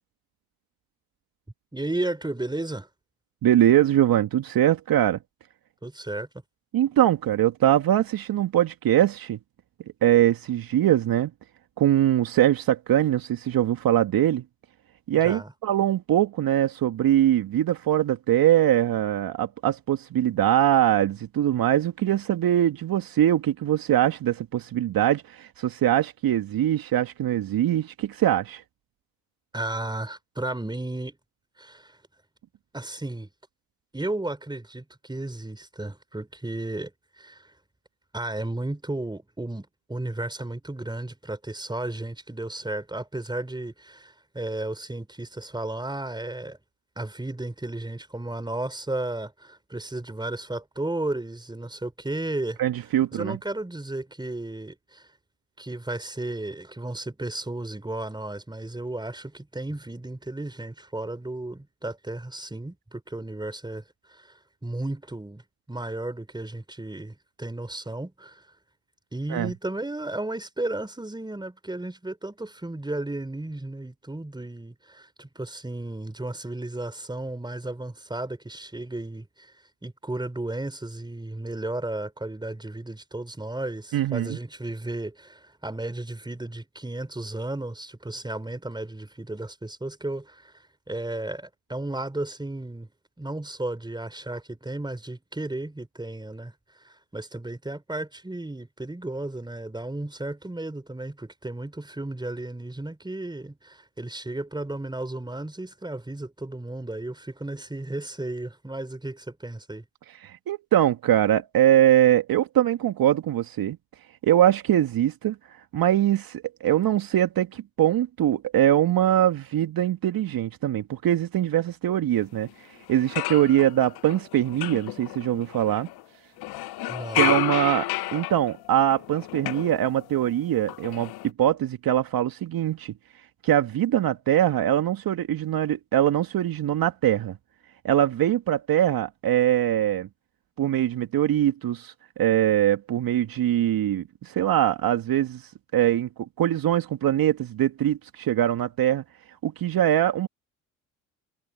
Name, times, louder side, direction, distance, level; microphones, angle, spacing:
voice 1, 1.7-2.9 5.8-6.3 15.1-15.5 29.5-31.2 31.6-32.0 32.7-33.3 33.9-36.9 37.2-37.5 38.1-46.6 47.0-52.6 53.1-55.1 55.6-63.8 64.1-65.4 65.7-68.4 69.1-79.5 79.8-90.5 90.9-92.9 93.2-96.5 96.8-109.8 126.9-127.3, right 2 dB, 10° right, 4.7 m, -34 dB
voice 2, 3.4-5.2 6.7-9.4 10.0-11.3 11.8-14.4 15.1-28.6 52.6-53.4 69.3-69.5 83.9-84.4 110.2-113.8 114.2-115.4 115.7-122.5 122.9-125.9 127.2-131.1 131.4-132.9 133.4-137.4 137.8-140.1 140.6-149.0 149.4-150.3, right 12 dB, 50° right, 2.3 m, -22 dB
sound 1, 122.5-122.6 122.9-126.0 126.4-130.3 130.6-131.3, left 16 dB, 60° left, 1.6 m, -31 dB
hypercardioid pair, 50°, 43 cm